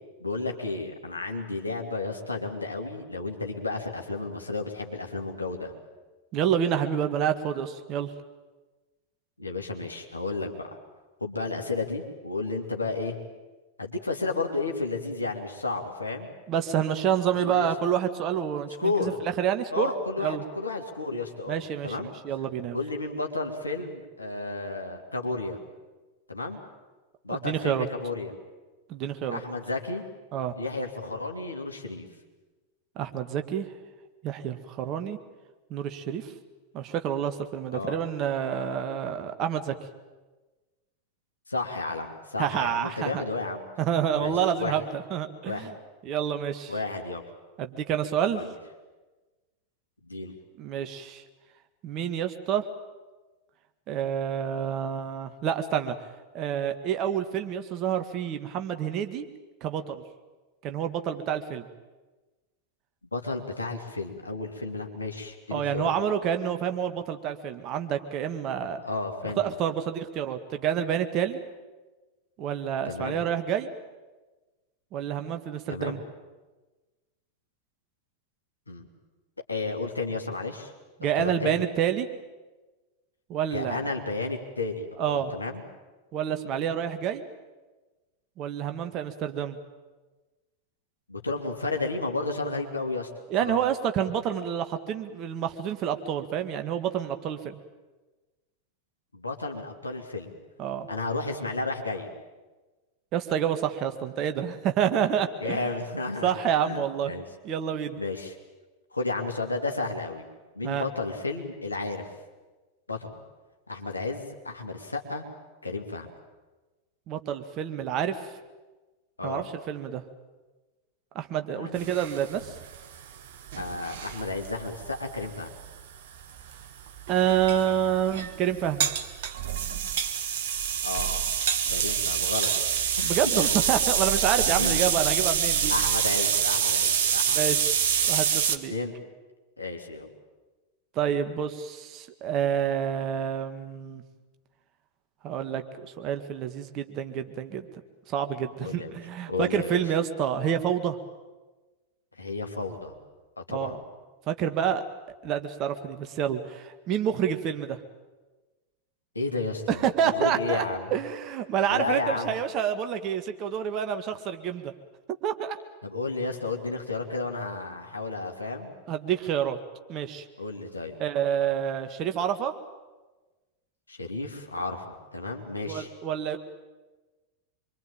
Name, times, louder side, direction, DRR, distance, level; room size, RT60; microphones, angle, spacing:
voice 1, 0.2-5.7 9.4-10.7 11.2-13.2 13.8-16.3 17.3-17.7 18.8-19.2 19.7-22.1 22.7-25.6 26.3-26.6 27.2-28.4 29.3-30.0 30.6-32.1 37.7-38.0 41.5-43.6 44.2-44.8 45.5-45.7 46.7-47.2 48.3-48.5 50.0-50.3 63.1-65.9 68.8-69.4 72.8-73.2 75.7-76.0 78.7-78.9 79.5-80.7 81.2-81.6 83.5-85.6 91.1-93.1 93.4-93.6 99.1-100.4 100.9-102.1 105.4-106.3 106.6-107.2 107.9-108.3 108.9-110.3 110.5-112.1 112.9-113.2 113.7-115.2 115.6-116.1 119.2-119.5 121.5-121.9 123.5-125.5 130.8-131.2 131.7-133.5 134.6-134.9 135.7-137.6 138.7-138.9 139.6-140.1 148.6-149.0 149.3-149.8 152.2-152.9 153.5-153.8 159.1-160.9 161.7-162.4 165.8-168.7 170.4-171.0 173.9-174.8 175.1-175.9, left 3 dB, 80° left, 2 dB, 2.9 m, -32 dB
voice 2, 6.3-8.1 16.5-19.9 20.2-20.4 21.5-22.8 27.3-27.9 28.9-29.4 30.3-30.5 33.0-33.7 34.2-35.2 35.7-36.3 36.7-39.7 42.4-43.2 43.8-45.7 46.0-46.7 47.6-48.4 50.6-51.2 51.8-52.7 53.9-55.9 56.3-59.3 59.6-60.0 60.6-61.7 65.5-68.8 69.4-71.4 72.4-73.7 74.9-76.0 81.0-82.1 83.3-83.9 85.0-85.3 86.1-87.3 88.4-89.6 93.3-97.6 100.6-100.9 103.1-105.6 106.2-107.1 107.4-108.0 110.6-110.9 117.1-118.2 119.2-120.0 121.1-122.5 127.1-128.9 133.0-135.7 137.3-137.6 138.0-138.7 141.0-144.0 145.2-147.7 148.1-151.0 153.5-153.8 154.3-154.8 155.2-157.8 159.7-160.6 160.9-164.7 165.2-165.6 168.9-169.6 169.9-170.2 171.0-172.5 175.7-176.4, right 9 dB, 35° right, 7 dB, 1.9 m, -28 dB
sound 1, 121.8-138.6, right 8 dB, 55° right, 1.5 m, -27 dB
25.5 x 24.0 x 8.9 m, 1.2 s
figure-of-eight pair, 90°, 0 cm